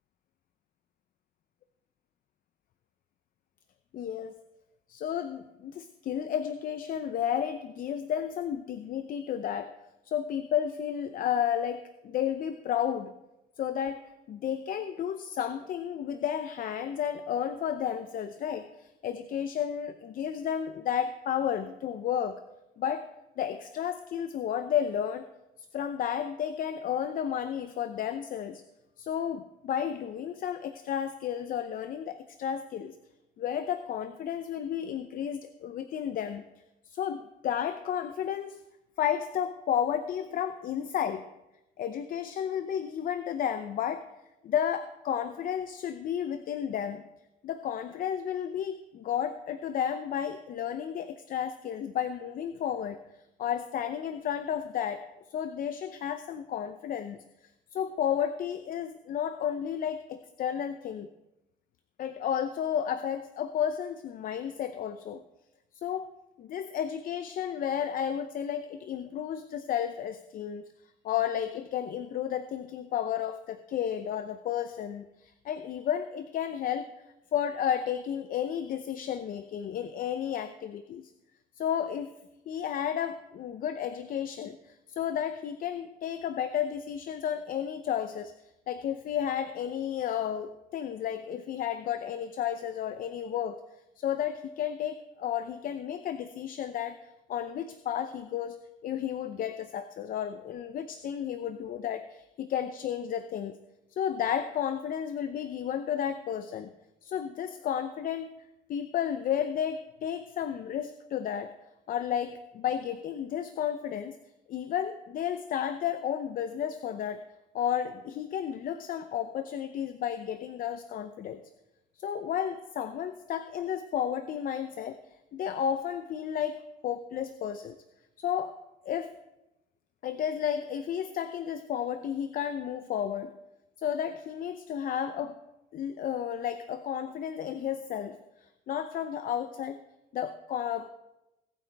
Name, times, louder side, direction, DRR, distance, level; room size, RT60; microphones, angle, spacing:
voice 1, 3.9-4.4 4.9-9.7 10.0-13.1 13.6-22.4 22.8-23.1 23.4-25.2 25.7-28.6 29.0-33.0 33.4-36.4 36.8-38.6 39.0-41.2 41.8-44.0 44.4-47.0 47.4-53.0 53.4-57.2 57.7-61.1 62.0-65.2 65.7-66.1 66.4-70.6 71.0-76.9 77.3-81.1 81.6-82.1 82.5-88.3 88.7-93.6 94.0-98.6 98.8-103.6 103.9-106.7 107.0-108.3 108.7-111.5 111.9-114.2 114.5-117.2 117.5-121.4 122.0-125.0 125.3-127.8 128.2-128.5 128.8-129.1 130.0-133.3 133.8-135.4 135.7-138.2 138.7-139.8 140.1-140.9, left 9 dB, 55° left, 10 dB, 0.7 m, -32 dB
21.0 x 8.8 x 3.5 m, 0.93 s
cardioid pair, 110°, 17 cm